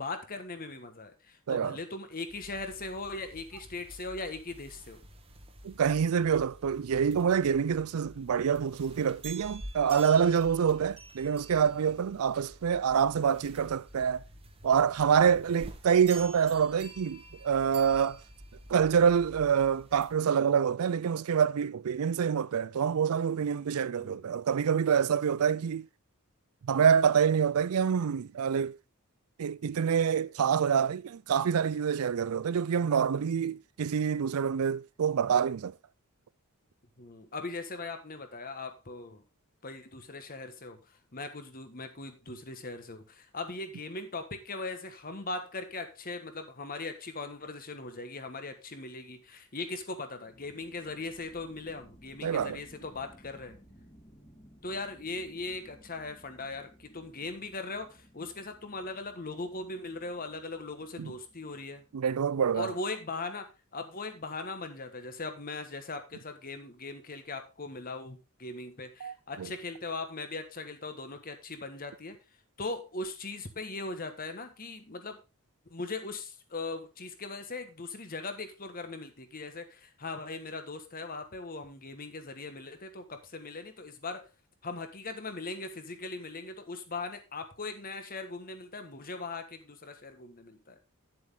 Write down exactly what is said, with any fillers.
बात करने में भी मजा है। तो भले तुम एक ही शहर से हो या एक ही स्टेट से हो या एक ही देश से हो, कहीं से भी हो सकते हो। यही तो मुझे गेमिंग की सबसे बढ़िया खूबसूरती लगती है कि हम अलग अलग जगहों से होते हैं, लेकिन उसके बाद भी अपन आपस में आराम से बातचीत कर सकते हैं। और हमारे कई जगहों पे ऐसा होता है कि कल्चरल फैक्टर्स अलग अलग होते हैं, लेकिन उसके बाद भी ओपिनियन सेम होते हैं, तो हम वो सारे ओपिनियन भी शेयर करते होते हैं। और कभी कभी तो ऐसा भी होता है कि हमें पता ही नहीं होता है कि हम लाइक इतने खास हो जाते हैं कि काफी सारी चीजें शेयर कर रहे होते हैं जो कि हम नॉर्मली किसी दूसरे बंदे को बता भी नहीं सकते। अभी जैसे भाई आपने बताया आप भाई दूसरे शहर से हो, मैं कुछ मैं कोई दूसरे शहर से हूँ। अब ये गेमिंग टॉपिक के वजह से हम बात करके अच्छे मतलब हमारी अच्छी कॉन्वर्सेशन हो जाएगी, हमारी अच्छी मिलेगी, ये किसको पता था? गेमिंग के जरिए से तो मिले हम, गेमिंग के जरिए से तो बात कर रहे हैं। तो यार ये ये एक अच्छा है फंडा यार कि तुम गेम भी कर रहे हो, उसके साथ तुम अलग अलग लोगों को भी मिल रहे हो, अलग अलग लोगों से दोस्ती हो रही है, नेटवर्क बढ़ रहा है। और वो एक बहाना, अब वो एक बहाना बन जाता है। जैसे अब मैं जैसे आपके साथ गेम गेम खेल के आपको मिला हूँ गेमिंग पे, अच्छे खेलते हो आप, मैं भी अच्छा खेलता हूँ, दोनों की अच्छी बन जाती है। तो उस चीज पे ये हो जाता है ना कि मतलब मुझे उस चीज के वजह से एक दूसरी जगह भी एक्सप्लोर करने मिलती है कि जैसे हाँ भाई मेरा दोस्त है वहाँ पे, वो हम गेमिंग के जरिए मिले थे, तो कब से मिले नहीं, तो इस बार हम हकीकत में मिलेंगे, फिजिकली मिलेंगे। तो उस बहाने आपको एक नया शहर घूमने मिलता है, मुझे वहाँ के एक दूसरा शहर घूमने मिलता है।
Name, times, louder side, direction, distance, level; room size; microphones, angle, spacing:
voice 1, 0.0-5.0 24.0-24.2 37.0-39.2 39.6-40.8 41.1-53.6 54.6-61.8 62.5-72.2 72.6-75.2 75.7-84.3 84.6-90.8, left 3 dB, 40° left, 1.5 m, -39 dB
voice 2, 1.5-1.8 5.6-14.2 14.6-18.2 18.7-25.8 26.6-28.7 29.4-35.7 52.2-52.6 61.0-61.1 61.9-62.7 69.0-69.5, right 7 dB, 75° right, 0.4 m, -26 dB
sound 1, 2.3-20.1, right 2 dB, 25° right, 1.3 m, -49 dB
sound 2, 50.3-62.5, equal, 20° left, 2.1 m, -58 dB
9.7 x 7.6 x 3.7 m
head